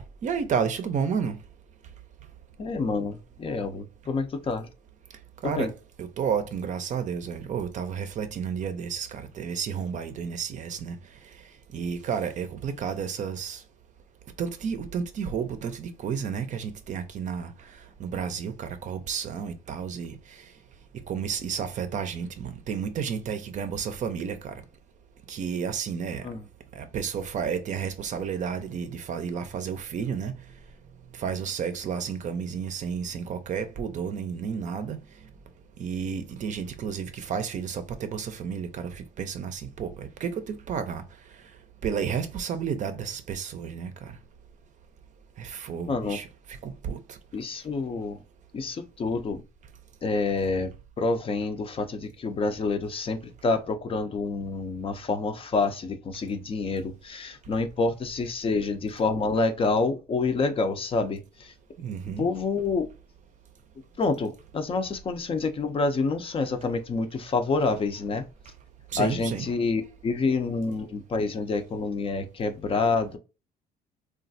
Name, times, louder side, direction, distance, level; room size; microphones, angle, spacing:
voice 1, 0.0-1.4 5.4-5.7 6.0-11.0 11.7-13.6 14.4-17.5 18.0-20.1 21.1-24.5 25.3-26.2 26.8-30.3 31.2-35.0 35.8-41.0 41.8-43.9 45.4-46.3 46.6-47.0 61.8-62.3 68.9-69.5, right 7 dB, 45° right, 0.5 m, -31 dB
voice 2, 2.6-4.7 5.4-5.7 26.2-26.4 45.9-46.2 47.3-48.2 48.5-49.4 50.0-61.5 62.2-62.9 64.0-68.3 69.0-73.2, left 3 dB, 35° left, 0.5 m, -28 dB
3.1 x 2.3 x 2.6 m
cardioid pair, 110°, 17 cm